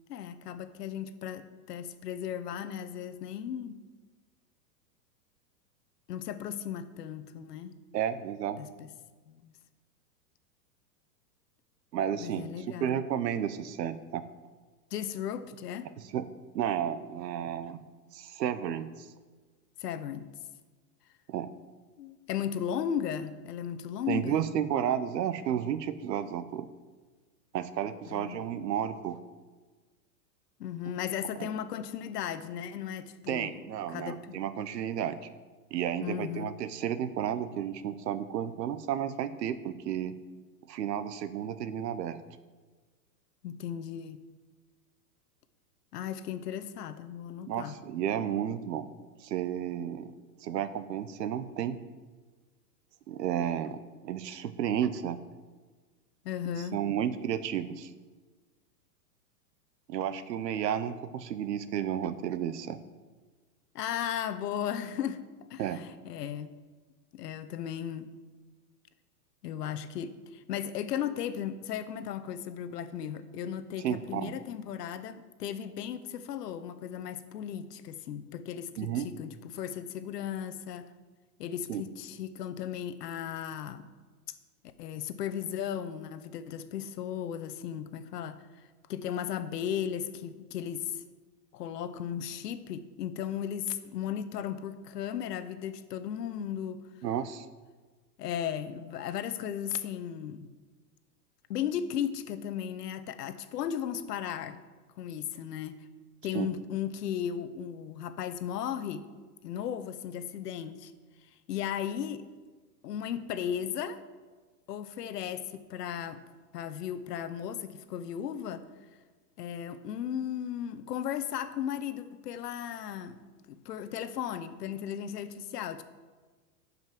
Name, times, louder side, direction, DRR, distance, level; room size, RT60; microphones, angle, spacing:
voice 1, 0.1-3.8 6.1-7.8 8.6-8.9 9.3-9.5 12.2-13.0 14.9-15.9 19.8-20.3 22.0-24.4 28.1-28.5 30.6-33.6 33.9-34.4 36.0-36.5 43.4-44.2 45.9-47.7 56.2-56.8 63.7-65.2 65.5-66.5 67.1-68.1 69.4-80.9 81.4-83.8 84.8-91.0 91.5-96.8 98.2-100.5 101.5-104.6 105.0-105.9 106.2-109.0 109.4-110.9 111.5-112.2 112.8-114.0 114.7-116.2 116.5-118.6 119.4-125.8, left 9 dB, 75° left, 12 dB, 0.9 m, -36 dB
voice 2, 7.9-8.6 11.9-14.2 16.1-16.3 16.5-17.8 18.1-19.1 21.3-21.5 24.1-26.7 27.5-29.2 31.4-31.5 33.3-35.2 35.7-40.1 40.7-42.2 47.5-48.9 49.2-50.1 50.4-51.8 53.1-55.2 56.7-57.9 59.9-62.8 65.6-65.8 73.8-74.3 78.8-79.1 81.7-81.8 97.0-97.5 106.3-106.5, right 9 dB, 90° right, 13 dB, 0.9 m, -32 dB
10.5 x 5.3 x 6.0 m, 1.4 s
supercardioid pair, 165°, 48 cm